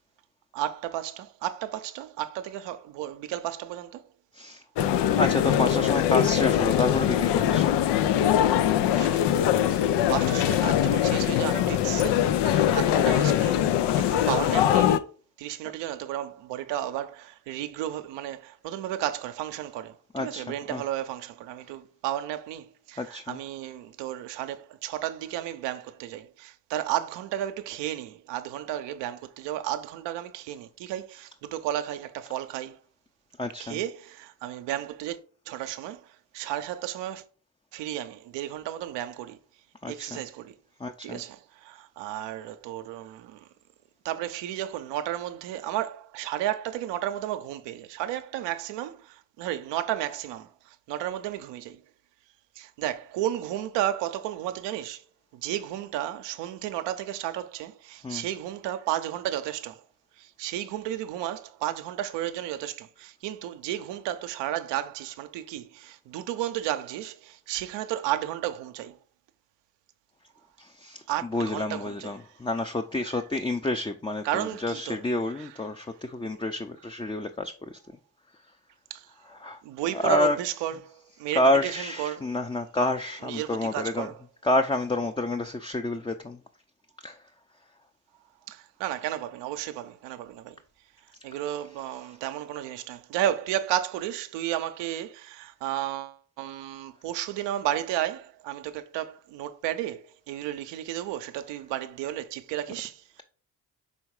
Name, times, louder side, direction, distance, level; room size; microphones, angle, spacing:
voice 1, 0.5-4.0 8.9-9.4 9.7-15.1 15.4-32.8 33.6-35.2 35.5-36.1 36.3-37.2 37.7-39.4 39.9-40.6 41.0-43.5 44.0-51.8 52.6-55.0 55.3-59.8 60.2-69.0 71.1-72.1 74.2-75.6 78.9-79.1 79.6-82.2 83.2-84.2 88.5-90.5 91.2-103.2, right 12 dB, 85° right, 0.7 m, -33 dB
Weimar Theaterplatz, 4.8-15.0, left 10 dB, 75° left, 0.5 m, -22 dB
voice 2, 5.2-7.7 20.1-20.4 20.7-20.8 23.0-23.4 33.4-33.8 39.8-40.2 40.8-41.2 58.0-58.2 70.6-77.8 79.4-79.6 80.0-80.4 81.4-84.1 84.4-86.4 87.0-87.2, left 2 dB, 10° left, 0.5 m, -28 dB
5.7 x 3.5 x 4.7 m
supercardioid pair, 55°, 42 cm